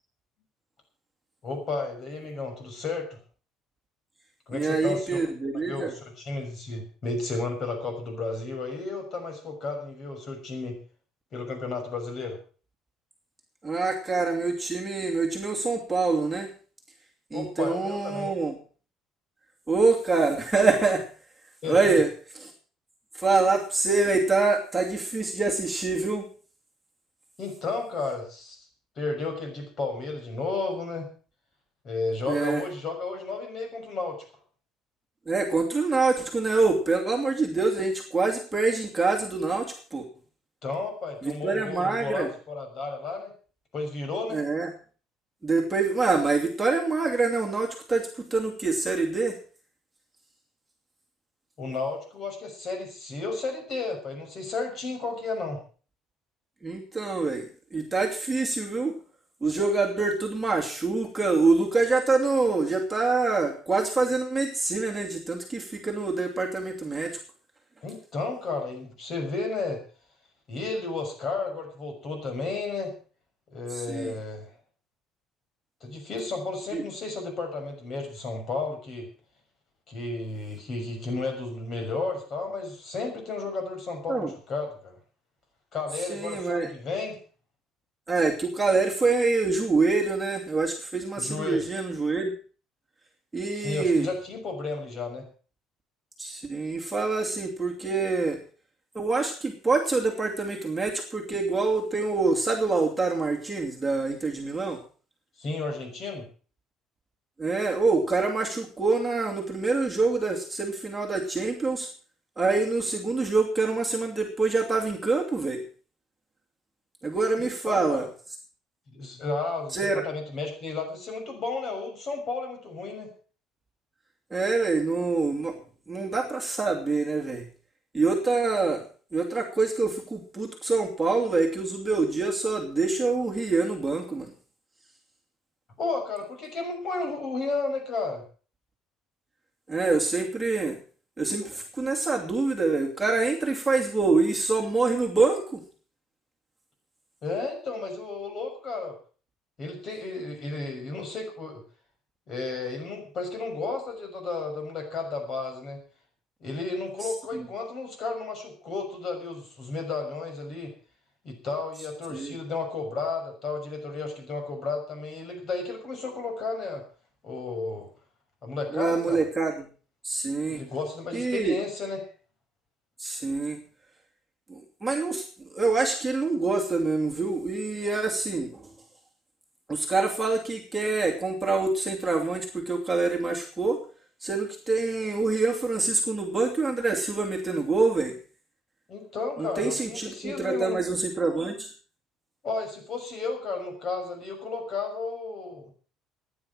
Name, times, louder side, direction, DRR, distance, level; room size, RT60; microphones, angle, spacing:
voice 1, 1.4-3.2 4.5-5.2 5.5-10.8 11.3-12.4 17.3-18.3 21.6-22.0 27.4-28.6 29.0-31.1 31.8-34.2 40.6-43.3 43.7-44.4 51.6-55.6 67.8-69.8 70.5-72.9 73.5-74.5 75.8-79.1 79.9-84.9 85.7-87.2 91.2-91.6 93.5-95.3 105.4-106.3 117.4-118.1 118.9-123.1 135.8-138.2 147.2-148.9 149.6-151.6 152.3-155.8 156.4-160.7 161.2-166.8 167.2-167.9 168.4-169.2 170.5-172.1 188.9-190.8 192.4-195.7, left 3 dB, 40° left, 4 dB, 6.3 m, -33 dB
voice 2, 4.5-5.9 13.6-16.5 17.3-18.5 19.7-21.0 21.7-22.1 22.3-22.5 23.2-26.2 32.3-32.6 35.3-40.0 41.2-42.3 44.3-44.7 45.4-49.3 56.6-57.4 57.7-58.9 59.4-67.1 73.7-74.1 76.7-76.8 84.1-84.3 86.1-86.7 88.1-92.3 93.3-94.1 96.2-98.4 98.9-104.8 107.4-111.9 112.4-115.6 117.0-118.1 119.7-120.0 124.3-125.6 125.9-127.5 127.9-128.8 129.1-134.3 139.7-140.8 141.2-145.6 157.3-157.4 162.1-162.4 168.7-169.7 170.0-170.6 171.1-171.5 173.0-173.6 174.5-175.2 175.5-178.6 179.7-183.8 184.2-188.1 189.4-191.7, right 3 dB, 10° right, -1 dB, 2.7 m, -25 dB
15.0 x 10.0 x 6.4 m, 0.40 s
cardioid pair, 140°, 0 cm